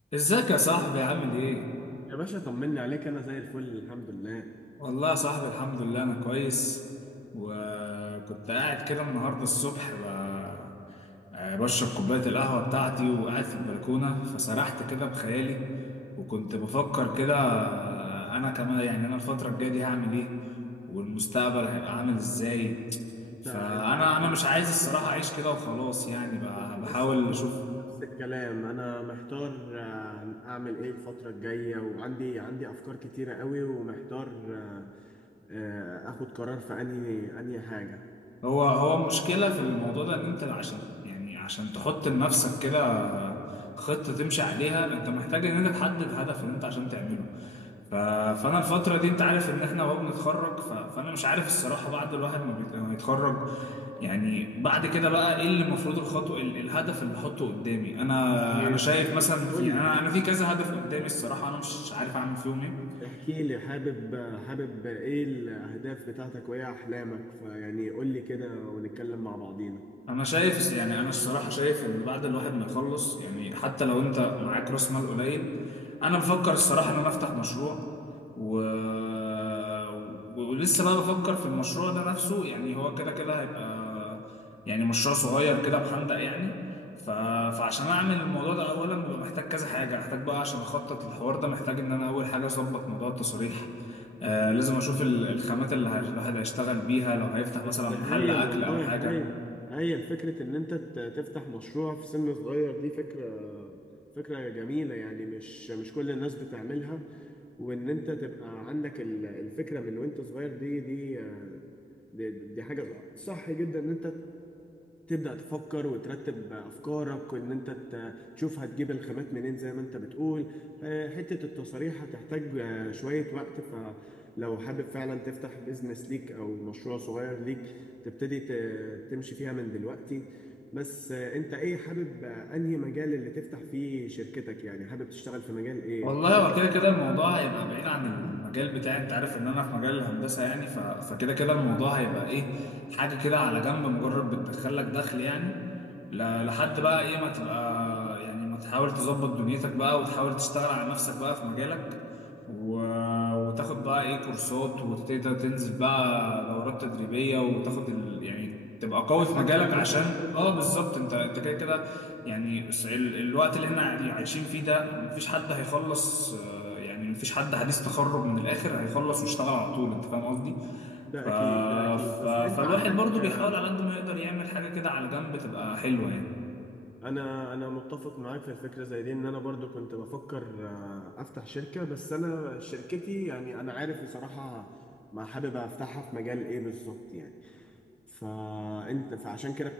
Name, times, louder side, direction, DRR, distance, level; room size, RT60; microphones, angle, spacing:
voice 1, 0.1-1.6 4.8-6.8 7.3-10.7 11.3-15.6 16.2-20.3 20.9-22.7 23.5-27.5 38.4-62.7 70.1-77.8 78.4-84.2 84.7-86.5 87.1-99.1 136.0-145.5 146.1-151.8 152.5-158.5 158.8-176.2, left 2 dB, 35° left, 3 dB, 2.5 m, -28 dB
voice 2, 2.0-4.5 23.4-24.5 24.8-25.3 26.6-27.4 28.0-35.2 35.5-38.0 58.5-58.9 59.5-59.8 63.0-69.9 97.6-99.3 99.7-103.8 104.2-107.3 107.6-111.7 112.1-114.2 115.1-136.6 136.9-137.1 138.0-138.4 159.1-160.7 171.0-173.5 177.0-184.7 185.1-187.8 188.1-189.7, equal, 5° left, 4 dB, 1.2 m, -35 dB
29.0 x 23.5 x 7.4 m, 3.0 s
wide cardioid pair, 120°, 18 cm